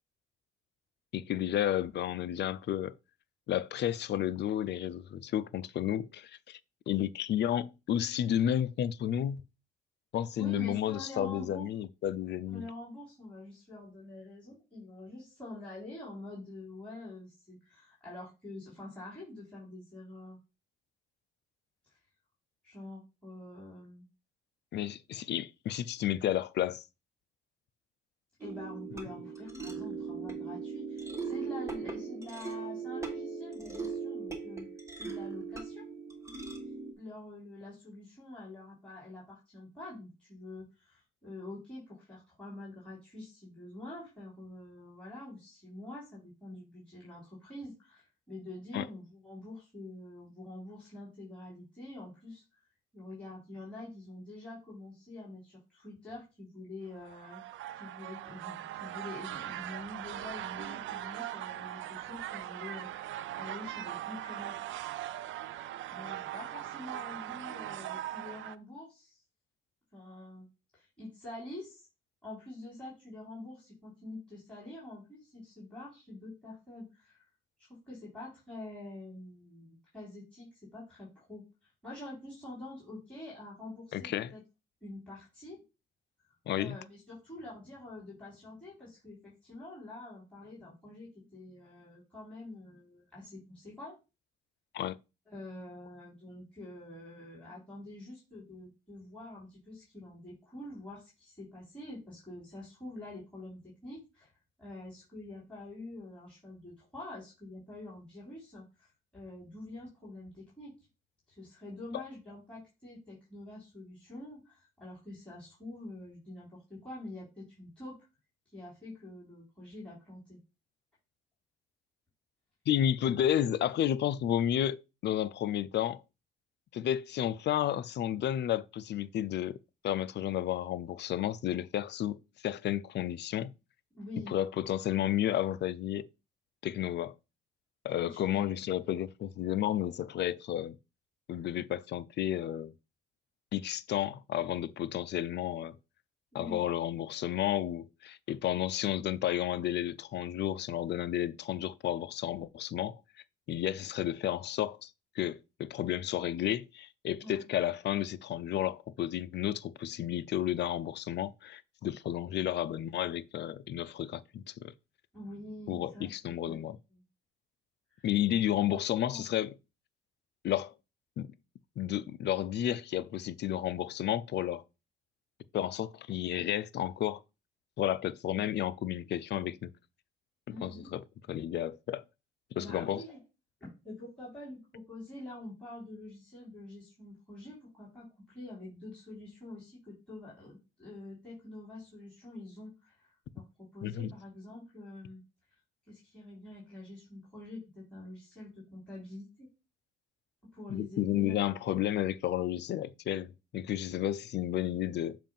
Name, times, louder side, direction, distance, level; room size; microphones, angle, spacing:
voice 1, 1.1-3.0 3.5-6.6 6.9-9.4 10.1-12.6 24.7-26.8 48.7-48.8 83.9-84.3 86.5-86.8 94.7-95.0 111.9-112.0 122.7-126.0 126.7-129.6 129.8-133.5 134.3-136.1 136.6-137.1 137.8-140.8 141.3-142.7 143.5-145.8 146.3-153.0 153.5-154.9 155.2-164.7 165.7-166.8 168.0-169.5 170.4-170.7 171.2-171.3 171.8-174.6 175.5-177.2 177.8-179.7 180.6-181.0 181.3-182.0 182.5-183.0 193.8-194.1 200.7-205.2, left 11 dB, 60° left, 0.4 m, -32 dB
voice 2, 10.4-11.6 12.5-20.4 22.6-24.1 28.4-34.7 34.9-35.8 37.0-52.4 52.9-57.4 57.7-64.5 65.9-69.2 69.9-70.5 70.7-71.9 72.2-77.3 77.6-84.4 84.8-85.6 86.5-94.0 95.3-104.3 104.6-110.7 111.3-118.0 118.5-120.4 133.9-134.3 138.0-138.4 146.3-146.6 157.2-157.4 165.1-167.0 168.0-168.1 168.7-169.2 180.5-180.8 182.6-183.2 183.6-193.4 193.7-195.2 195.9-199.5 200.5-201.3, left 2 dB, 5° left, 3.4 m, -46 dB
sound 1, 28.4-36.9, right 5 dB, 15° right, 1.4 m, -39 dB
sound 2, 56.9-68.6, right 13 dB, 75° right, 0.4 m, -40 dB
7.3 x 2.5 x 5.4 m
cardioid pair, 90°, 20 cm